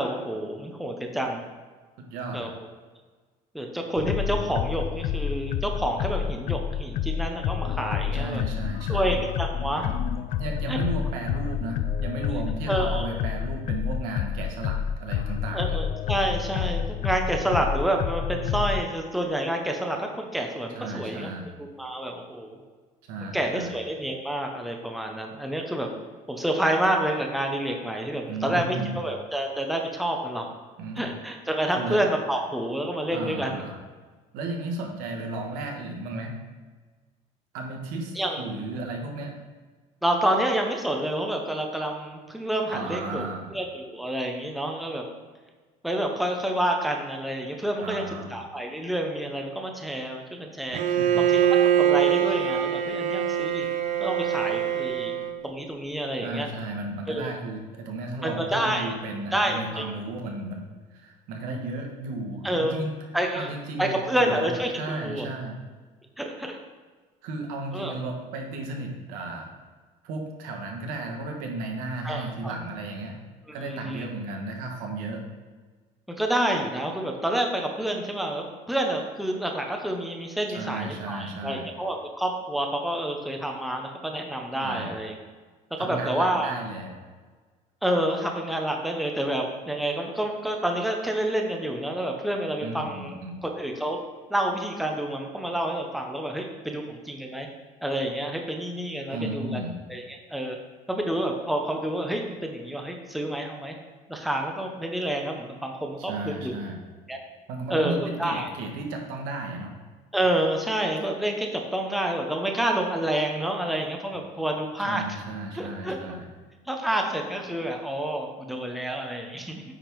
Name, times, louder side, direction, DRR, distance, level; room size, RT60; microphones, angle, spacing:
voice 1, 0.0-1.4 2.3-2.5 3.5-8.4 8.9-10.0 10.7-10.8 12.7-13.1 15.5-21.3 21.6-22.6 23.3-25.9 26.3-30.5 31.0-33.6 38.1-38.4 40.0-43.2 43.5-45.0 45.8-48.0 48.3-50.8 51.2-53.7 54.0-55.2 55.4-56.5 57.1-57.3 58.2-58.9 59.3-59.9 62.4-62.7 63.1-63.5 63.8-65.3 66.2-66.6 67.7-67.9 72.0-72.5 73.5-74.1 76.1-85.1 85.8-86.5 87.8-93.2 93.4-94.0 94.3-97.5 97.8-99.6 99.9-100.6 100.9-103.8 104.1-106.5 107.1-107.2 107.7-108.5 110.1-115.0 115.5-116.0 116.7-119.6, right 1 dB, ahead, 2 dB, 0.7 m, -28 dB
voice 2, 2.0-2.5 8.1-9.1 10.3-15.8 20.7-21.5 23.1-23.7 28.3-29.0 30.8-31.0 31.7-32.0 33.1-33.8 34.3-36.4 37.5-39.3 42.7-43.6 47.8-48.3 50.9-51.3 56.2-62.9 63.3-64.5 64.7-65.6 67.2-69.5 70.0-73.2 73.5-75.3 80.5-81.7 84.6-84.9 85.8-86.9 92.6-93.4 99.1-99.8 106.0-106.8 107.5-109.7 114.9-116.3, right 2 dB, 85° right, 2 dB, 1.3 m, -34 dB
sound 1, 4.0-18.8, left 8 dB, 60° left, 0.4 m, -29 dB
Bowed string instrument, 50.7-55.5, right 10 dB, 55° right, 0.5 m, -23 dB
8.9 x 3.6 x 4.6 m, 1.4 s
cardioid pair, 145°, 14 cm